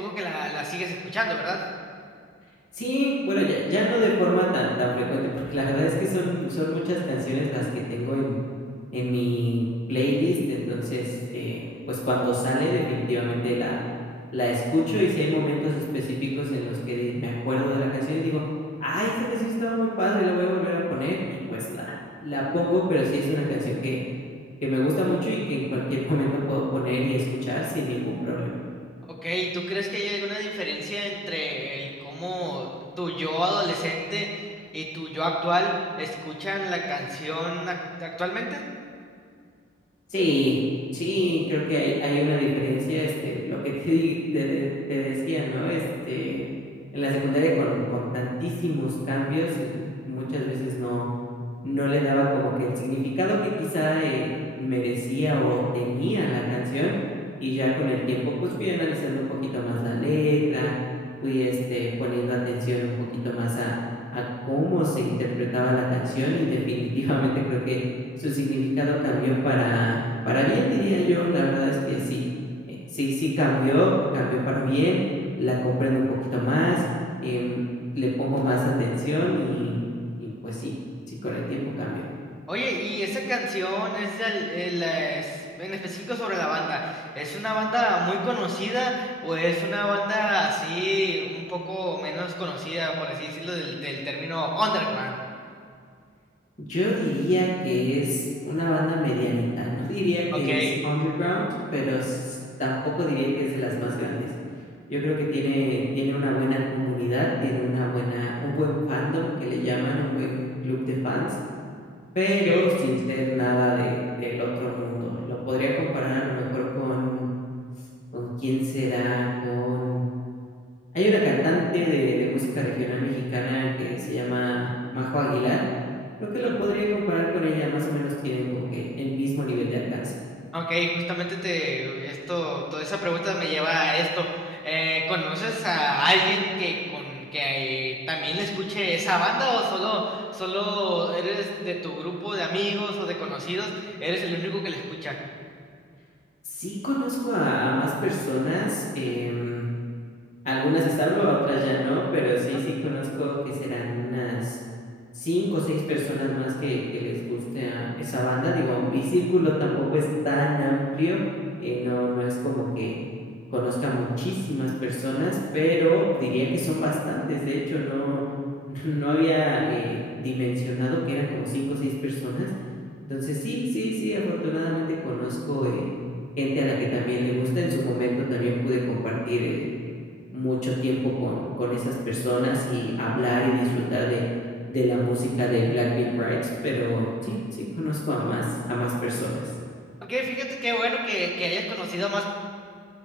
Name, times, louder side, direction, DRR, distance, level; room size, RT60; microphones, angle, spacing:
voice 1, 0.0-1.6 29.1-32.7 33.0-35.7 36.0-38.6 82.5-95.1 100.4-100.8 112.4-112.7 130.5-145.2 190.0-192.3, equal, ahead, -2 dB, 1.4 m, -27 dB
voice 2, 2.8-7.6 7.9-8.4 8.9-13.8 14.3-18.4 18.8-21.9 22.2-24.0 24.6-28.5 40.1-40.6 40.9-46.4 46.9-51.0 51.6-54.3 54.6-56.9 57.4-58.3 58.6-60.7 61.2-62.9 63.2-63.7 64.1-67.8 68.2-72.3 72.7-75.0 75.4-76.0 76.3-76.8 77.2-77.6 77.9-79.8 80.2-80.7 81.2-82.0 96.6-104.3 104.9-111.3 112.1-117.3 118.1-120.0 120.9-125.6 126.2-130.1 146.6-149.6 150.4-154.6 155.2-161.2 161.6-162.9 163.5-168.2 168.7-172.5 173.1-175.9 176.4-179.7 180.3-184.2 184.7-187.4 187.8-189.4, equal, 40° left, -5 dB, 2.6 m, -25 dB
15.5 x 7.9 x 3.5 m, 2.1 s
head